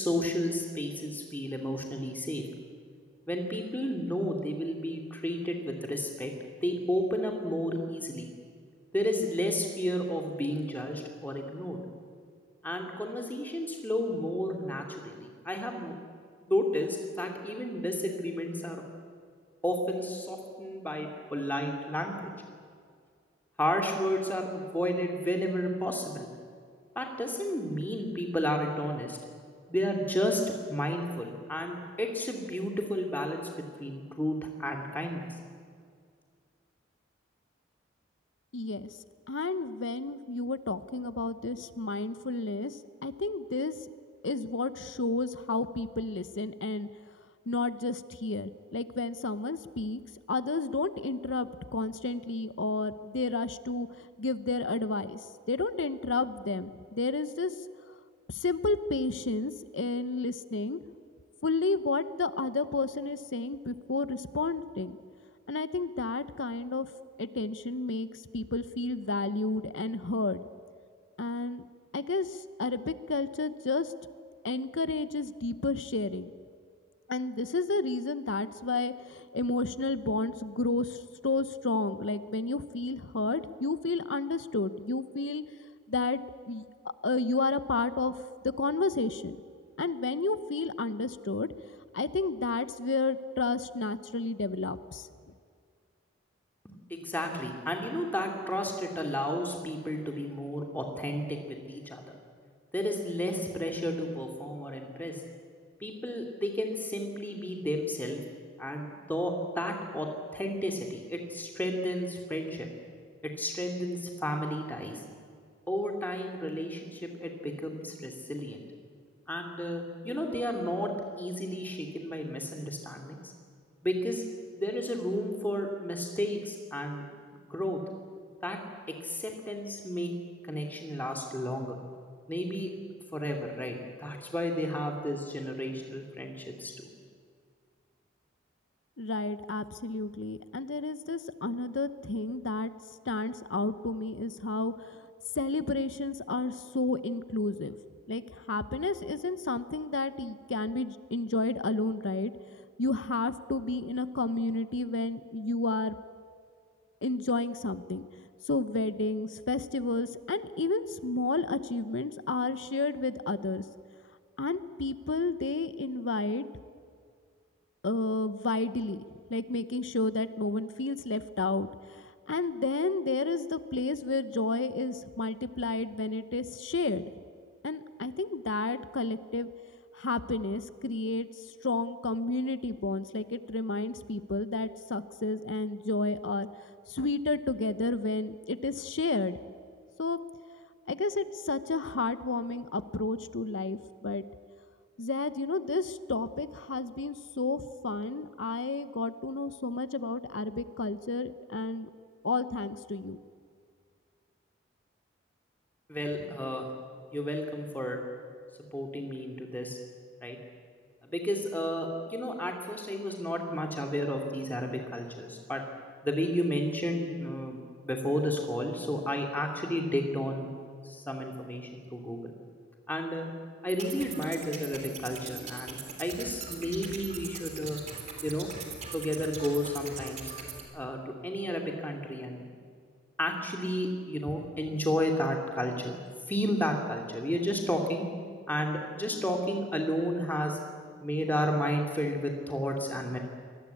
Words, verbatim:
social spaces feel emotionally safe. When people know they will be treated with respect, they open up more easily. There is less fear of being judged or ignored, and conversations flow more naturally. I have no- noticed that even disagreements are often softened by polite language. Harsh words are avoided whenever possible. That doesn't mean people aren't honest. They are just mindful, and it's a beautiful balance between truth and kindness. Yes, and when you were talking about this mindfulness, I think this is what shows how people listen and not just hear. Like when someone speaks, others don't interrupt constantly or they rush to give their advice. They don't interrupt them. There is this simple patience in listening fully what the other person is saying before responding. And I think that kind of attention makes people feel valued and heard. And I guess Arabic culture just encourages deeper sharing, and this is the reason that's why emotional bonds grow so strong. Like when you feel heard, you feel understood, you feel that uh, you are a part of the conversation. And when you feel understood, I think that's where trust naturally develops. Exactly. And you know that trust it allows people to be more authentic with each other. There is less pressure to perform or impress. People they can simply be themselves, and though that authenticity it strengthens friendship. It strengthens family ties. Over time relationship it becomes resilient. And uh, you know they are not easily shaken by misunderstandings because there is a room for mistakes and growth. That acceptance make connection last longer, maybe forever, right? That's why they have this generational friendships too. Right, absolutely. And there is this another thing that stands out to me is how celebrations are so inclusive. Like, happiness isn't something that y- can be j- enjoyed alone, right? You have to be in a community when you are enjoying something. So, weddings, festivals, and even small achievements are shared with others. And people they invite uh, widely, like making sure that no one feels left out. And then there is the place where joy is multiplied when it is shared. And I think that collective happiness creates strong community bonds. Like it reminds people that success and joy are sweeter together when it is shared. So I guess it's such a heartwarming approach to life, but Zad, you know, this topic has been so fun. I got to know so much about Arabic culture, and all thanks to you. Well, uh, you're welcome for supporting me into this, right? Because uh, you know, at first I was not much aware of these Arabic cultures, but the way you mentioned uh, before this call, so I actually digged on some information through Google, and uh, I really admired this Arabic culture, and I guess maybe we should, uh, you know, together go sometimes uh, to any Arabic country and actually you know enjoy that culture, feel that culture. We are just talking, and just talking alone has made our mind filled with thoughts and memories.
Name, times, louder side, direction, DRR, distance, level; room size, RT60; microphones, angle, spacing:
voice 1, 0.0-2.4 3.3-6.3 6.6-8.3 8.9-11.8 12.6-16.0 16.4-18.8 19.6-22.3 23.6-26.3 26.9-29.2 29.7-35.3 96.9-102.0 102.7-105.2 105.8-108.2 108.6-110.1 110.3-112.7 113.4-115.0 115.7-118.6 119.3-120.9 121.2-123.3 123.8-124.2 124.5-127.0 127.5-127.8 128.4-128.6 129.0-130.1 130.4-131.7 132.3-132.7 133.1-136.8 205.9-206.6 207.1-208.0 208.7-209.8 210.2-210.4 211.0-215.6 216.0-220.5 220.8-222.2 222.9-223.3 223.6-227.8 228.2-228.5 228.9-230.3 230.7-232.5 233.2-236.0 236.3-238.0 238.5-240.6 241.0-243.2, equal, 10° left, 2 dB, 2.9 m, -32 dB
voice 2, 38.5-38.9 39.3-43.7 44.2-46.9 47.5-50.0 50.3-55.2 55.5-57.5 58.3-60.8 61.4-65.0 65.5-66.9 67.2-68.1 68.3-70.4 71.2-71.6 71.9-72.3 72.6-73.9 74.4-76.3 77.1-81.0 81.2-85.4 85.9-86.2 86.5-88.1 88.6-89.4 89.8-91.5 91.9-95.1 139.0-142.7 143.1-145.0 145.4-147.8 148.1-152.3 152.8-156.0 157.0-158.0 158.5-163.6 164.4-166.4 167.8-169.0 169.3-171.7 172.3-177.1 177.6-179.5 179.9-181.3 181.6-186.5 186.9-189.4 190.0-190.2 190.9-194.2 195.0-201.9 202.2-203.2, left 3 dB, 90° left, 14 dB, 0.9 m, -31 dB
mpeg-noise, 223.7-230.6, right 5 dB, 35° right, 3.5 m, -41 dB
24.5 x 20.0 x 8.4 m, 2.1 s
head